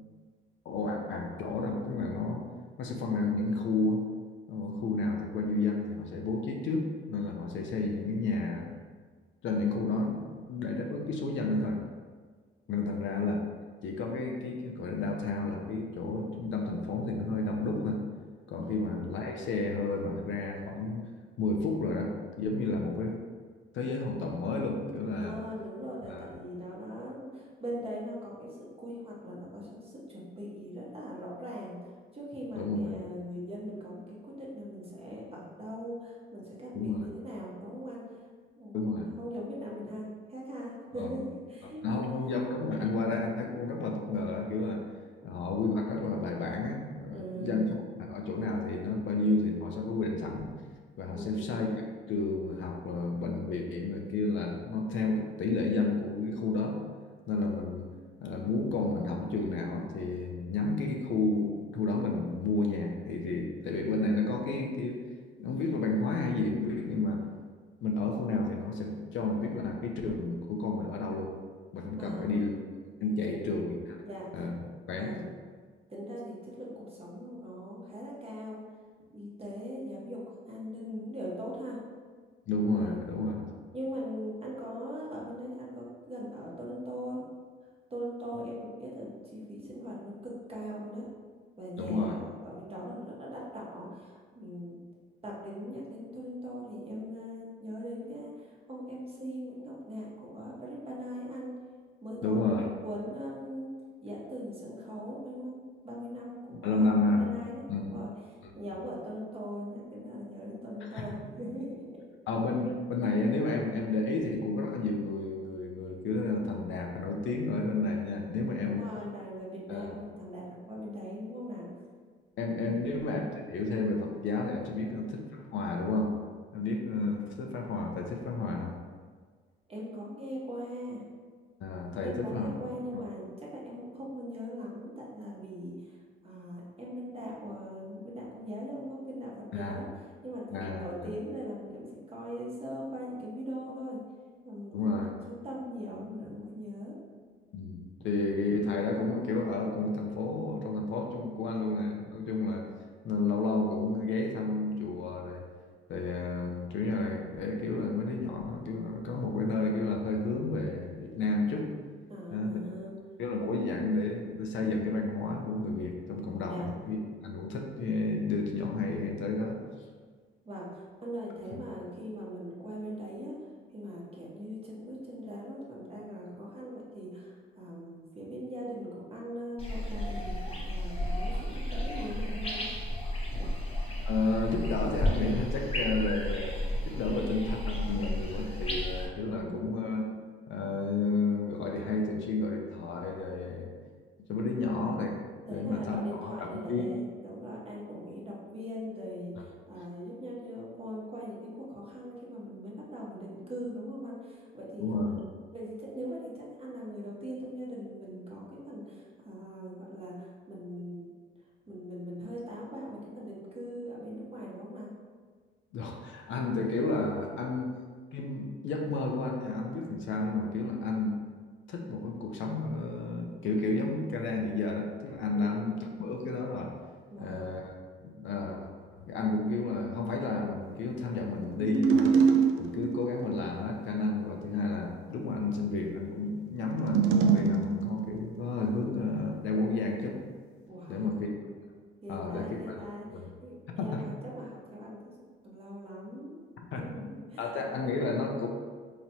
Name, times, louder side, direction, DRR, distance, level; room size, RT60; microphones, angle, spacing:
voice 1, 0.7-2.4 2.8-4.0 4.5-8.8 9.4-11.8 12.7-13.4 13.8-18.0 18.5-21.0 21.4-23.2 23.7-25.3 26.1-26.3 32.5-32.9 36.7-37.1 38.7-39.1 41.0-41.1 41.8-44.8 45.2-47.7 48.0-50.6 51.0-56.8 57.3-57.9 58.2-65.0 65.4-67.2 67.8-71.3 71.7-72.5 73.0-74.0 74.3-74.6 74.9-75.1 82.5-83.4 91.8-92.2 102.2-102.7 106.6-107.3 107.7-107.9 110.9-111.1 112.3-118.8 119.7-119.9 122.4-126.1 126.5-128.8 131.6-132.5 132.9-133.0 139.5-139.8 140.5-140.8 144.7-145.1 147.5-152.7 153.0-155.4 155.9-161.7 162.3-162.6 163.2-169.6 171.5-171.6 184.1-186.6 186.9-190.1 190.5-193.7 194.3-195.1 195.5-196.4 196.7-196.9 199.4-199.5 204.8-205.1 215.7-217.7 218.1-221.1 221.7-226.7 227.2-227.7 228.0-228.7 229.0-232.1 232.6-240.2 240.9-241.3 242.1-242.8 243.1-243.3 243.8-244.0 246.7-246.9 247.4-248.5, left 3 dB, 75° left, 2 dB, 0.6 m, -31 dB
voice 2, 25.2-31.8 32.1-38.0 38.6-38.9 39.2-42.0 47.1-47.9 51.1-51.6 72.0-72.4 73.2-73.5 74.0-74.3 74.9-75.3 75.9-78.6 79.1-80.2 80.5-81.8 82.7-83.0 83.7-87.3 87.9-91.0 91.6-94.8 95.2-101.5 102.0-102.5 102.8-103.7 104.0-106.9 107.2-108.1 108.5-111.9 118.6-121.7 122.5-122.8 124.8-125.0 129.7-131.0 132.0-136.0 136.2-139.9 140.2-144.0 144.4-147.0 148.0-148.1 162.1-162.9 166.5-166.7 170.4-173.3 173.7-180.3 180.6-182.7 183.3-183.5 189.2-189.8 194.6-195.0 195.5-211.1 211.7-214.9 225.3-225.6 227.1-227.5 240.7-241.3 242.0-245.1 245.4-246.5 246.7-248.1, equal, 30° right, -4 dB, 1.1 m, -41 dB
sound 1, 179.6-189.1, left 1 dB, 30° left, 0.9 m, -33 dB
sound 2, 231.6-233.0 236.6-238.4, right 5 dB, 85° right, 0.4 m, -25 dB
4.1 x 3.0 x 2.9 m, 1.5 s
cardioid pair, 90°, 20 cm